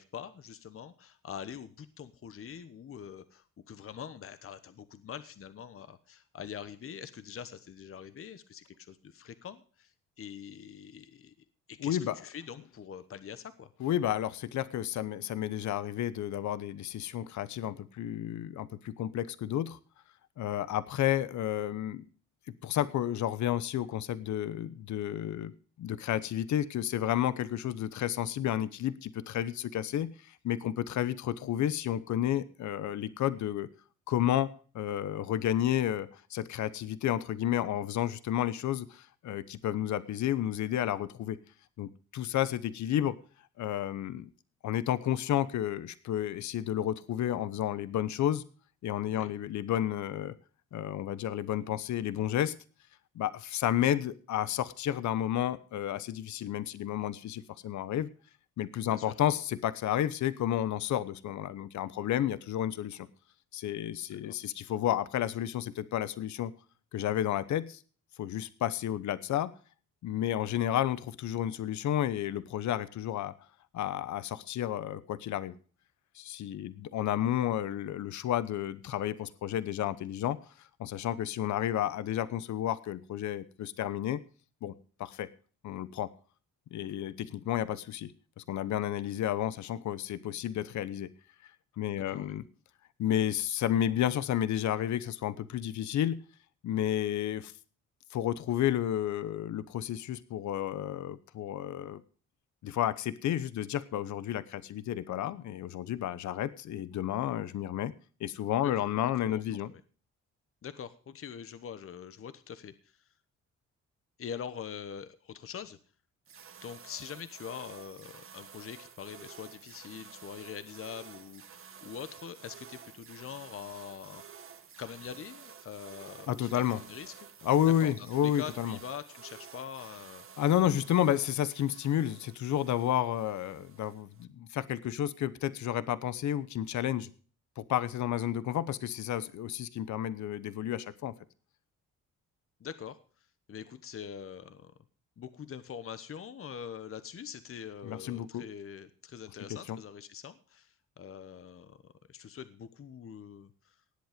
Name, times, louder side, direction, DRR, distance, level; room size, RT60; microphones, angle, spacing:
voice 1, 0.0-11.3 11.7-13.7 49.1-49.3 58.9-59.2 64.1-64.3 92.0-92.3 108.6-109.8 110.6-113.0 114.2-115.8 116.6-124.2 124.8-127.1 127.8-130.2 142.6-143.0 143.5-144.7 145.2-151.8 152.1-153.7, left 8 dB, 45° left, 13 dB, 1.1 m, -44 dB
voice 2, 11.8-12.1 13.8-19.8 20.4-22.0 22.6-25.5 25.8-33.7 34.1-34.5 34.7-41.4 41.8-43.1 43.6-44.3 44.6-48.4 48.8-50.4 50.7-52.5 53.2-58.1 58.6-63.1 63.5-66.5 66.9-67.8 68.2-69.5 70.0-73.3 73.7-75.6 76.2-80.4 80.8-84.2 84.6-84.7 85.0-85.3 85.6-86.1 86.7-88.1 88.4-91.1 91.8-92.4 93.0-96.2 96.6-97.5 98.1-102.0 102.6-107.9 108.2-109.7 126.3-126.8 127.4-128.8 130.4-137.1 137.6-141.1 147.8-148.4 149.5-149.8, left 11 dB, 70° left, 16 dB, 0.9 m, -31 dB
sound 1, 116.3-134.2, right 7 dB, 45° right, 1.6 m, -51 dB
18.5 x 8.1 x 5.1 m, 0.40 s
cardioid pair, 90°, 30 cm